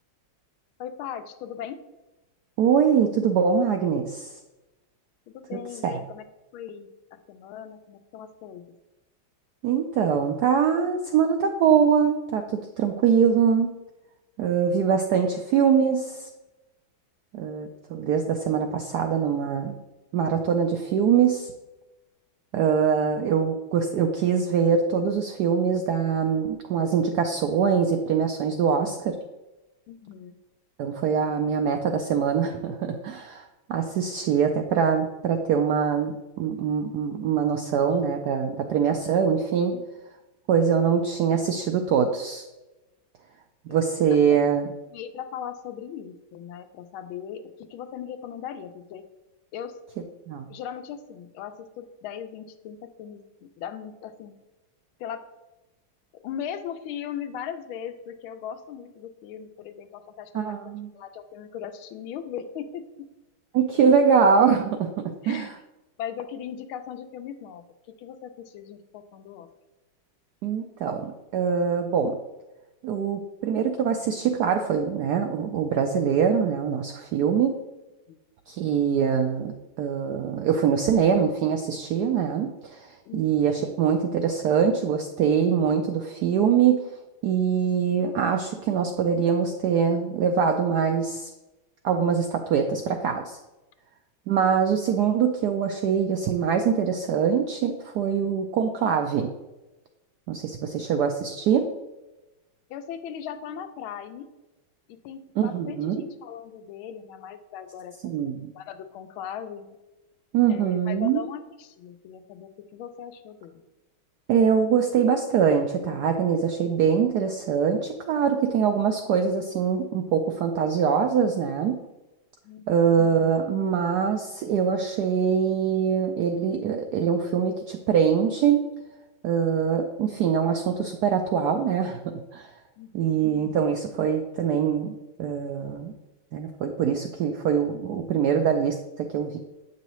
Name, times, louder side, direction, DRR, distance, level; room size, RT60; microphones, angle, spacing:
voice 1, 0.8-1.9 5.3-6.2 6.5-8.7 29.9-30.3 39.7-39.8 44.3-44.4 44.9-49.0 49.5-49.8 50.5-54.3 55.0-55.2 56.1-63.1 65.2-65.5 66.0-67.6 68.0-69.5 78.1-78.2 83.1-83.4 100.7-100.8 102.7-104.3 104.9-107.9 108.5-109.8 110.5-113.6 122.4-122.8 132.8-133.2, left 8 dB, 85° left, 8 dB, 1.4 m, -38 dB
voice 2, 2.6-4.3 5.5-6.0 9.6-13.7 14.4-16.3 17.3-19.8 20.1-21.5 22.5-29.1 30.8-39.7 40.5-42.4 43.7-44.7 50.3-50.5 60.3-60.9 63.5-64.9 65.2-65.6 70.4-72.2 72.8-77.6 78.5-86.9 87.2-91.3 91.8-93.4 94.3-99.3 100.3-101.7 105.4-106.0 108.0-108.5 110.3-111.2 114.3-121.8 122.7-128.6 129.2-132.5 132.9-135.9 136.3-139.4, right 7 dB, 80° right, 5 dB, 0.9 m, -23 dB
7.9 x 5.6 x 3.0 m, 1.0 s
omnidirectional pair, 2.3 m